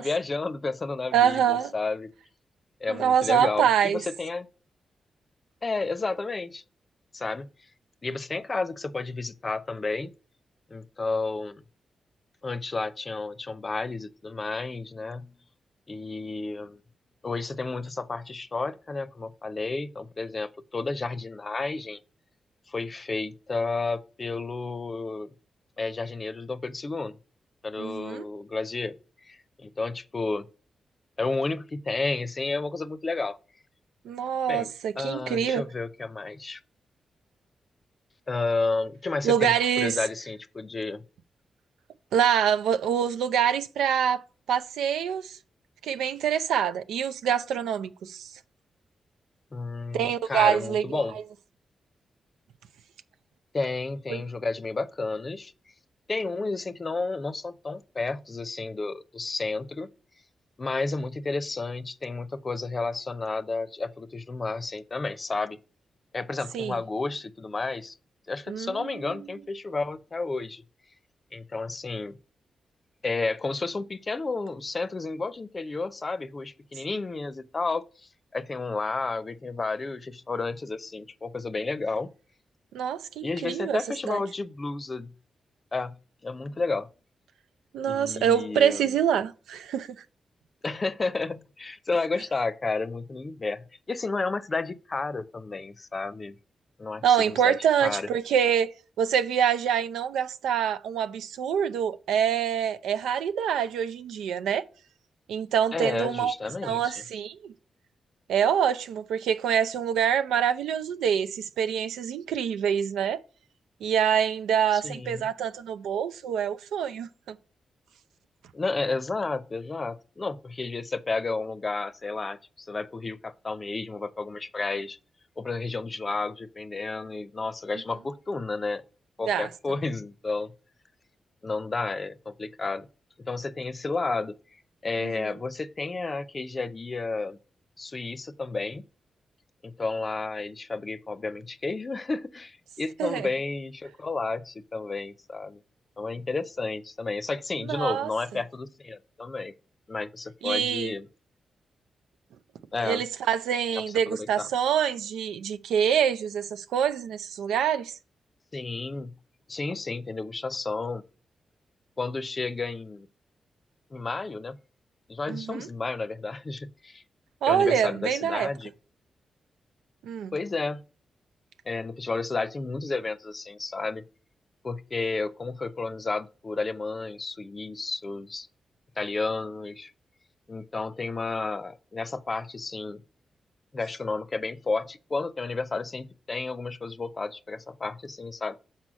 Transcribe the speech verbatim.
viajando, pensando na vida, Aham. sabe? É muito Nossa, uma legal. E você paz. tem a... É, exatamente, sabe? E você tem a casa que você pode visitar também. Então, antes lá tinham, tinham bailes e tudo mais, né? E hoje você tem muito essa parte histórica, né? Como eu falei. Então, por exemplo, toda a jardinagem foi feita pelo é, jardineiro de Dom Pedro segundo, era Uhum. o Glazier. Então, tipo, é o único que tem, assim, é uma coisa muito legal. Bem, Nossa, que ah, deixa eu incrível. ver o que é mais. Ah, o que mais você tem de curiosidade, Lugares assim, tipo, de... lá, vo- os lugares para passeios, fiquei bem interessada. E os gastronômicos? Tem Hum, cara, lugares muito bom. legais. Tem, tem uns lugares bem bacanas. Tem uns, assim, que não, não são tão perto, assim, do, do centro, mas é muito interessante, tem muita coisa relacionada a, a frutos do mar, assim, também, sabe? É, por exemplo, com Sim. lagosta e tudo mais, acho que, se eu não me engano, tem um Hum, festival até hoje. Então, assim, é como se fosse um pequeno centrozinho igual de interior, sabe? Ruas pequenininhas e tal. Aí tem um lago e tem vários restaurantes, assim, tipo, uma coisa bem legal. nossa, que E às vezes tem incrível até essa festival cidade. de blues. É, é muito legal. Nossa, eu E preciso ir lá. você vai gostar, cara, é muito no inverno. E assim, não é uma cidade cara também, sabe? Não acho que Não, é seja uma cidade importante, cara. porque você viajar e não gastar um absurdo é, é raridade hoje em dia, né? Então, tendo É, uma opção justamente. assim, é ótimo, porque conhece um lugar maravilhoso desse, experiências incríveis, né? E ainda sem Sim. pesar tanto no bolso, é o sonho. Não, é, exato, exato. Não, porque às vezes você pega um lugar, sei lá, tipo, você vai pro Rio Capital mesmo, vai pra algumas praias, ou pra região dos lagos, dependendo, e, nossa, gasta uma Uhum. fortuna, né? Qualquer Gasta. coisa, então não dá, é complicado. Então você tem esse lado. É, Uhum. você tem a queijaria suíça também, então lá eles fabricam, obviamente, queijo, e também chocolate também, sabe? Então é interessante também. Só que sim, de novo, não é Nossa. perto do centro também. Mas você E pode. É, eles dá pra fazem você aproveitar. degustações de, de queijos, essas coisas nesses lugares? Sim, sim, sim, tem degustação. Quando chega em, em maio, né? Nós estamos Uhum. em maio, na verdade, que é o Olha, aniversário da bem da época. cidade. Hum. Pois é, é, no Festival da Cidade tem muitos eventos assim, sabe? Porque como foi colonizado por alemães, suíços, italianos, então tem uma nessa parte assim gastronômica é bem forte. Quando tem o aniversário sempre tem algumas coisas voltadas para essa parte assim, sabe?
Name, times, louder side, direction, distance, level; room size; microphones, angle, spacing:
voice 1, 0.0-2.1 2.8-4.5 5.6-6.6 7.1-7.5 8.0-10.1 10.7-11.6 12.4-15.3 15.9-16.8 17.2-22.0 22.7-25.3 25.8-27.2 27.6-29.0 29.2-30.5 31.2-33.4 34.5-34.7 35.0-36.6 38.3-41.0 49.5-51.1 53.5-55.5 56.1-59.9 60.6-65.6 66.1-67.9 68.3-70.6 71.3-72.2 73.0-77.8 78.3-82.1 83.2-85.1 85.7-86.0 86.2-86.9 87.8-88.9 90.6-96.4 96.8-98.1 105.7-106.9 114.7-115.2 118.5-125.0 125.4-128.8 129.2-130.5 131.4-132.9 133.2-134.3 134.8-137.4 137.8-138.8 139.6-145.6 146.0-149.5 149.9-151.1 152.7-153.0 153.8-154.5 158.5-159.1 159.5-161.0 162.0-163.1 163.9-164.6 165.1-167.0 167.5-168.7 170.3-170.8 171.7-174.0 174.6-178.5 179.0-179.9 180.5-183.0 183.7-188.6, left 3 dB, 40° left, 0.6 m, -31 dB
voice 2, 1.1-1.7 2.9-4.0 27.8-28.2 34.0-35.6 39.2-40.0 42.1-44.2 44.5-45.4 45.8-48.3 49.9-51.0 54.1-54.2 66.5-66.8 68.5-69.2 82.7-83.8 84.1-84.2 87.7-89.9 97.0-104.6 105.3-106.3 106.6-107.5 108.3-113.2 113.8-117.4 129.3-129.5 135.0-135.3 143.0-143.3 147.6-148.1 150.4-150.9 152.8-157.9 165.3-165.7 167.4-168.5 170.0-170.3, right 8 dB, 90° right, 0.4 m, -25 dB
6.1 x 4.3 x 6.2 m
supercardioid pair, 50°, 0 cm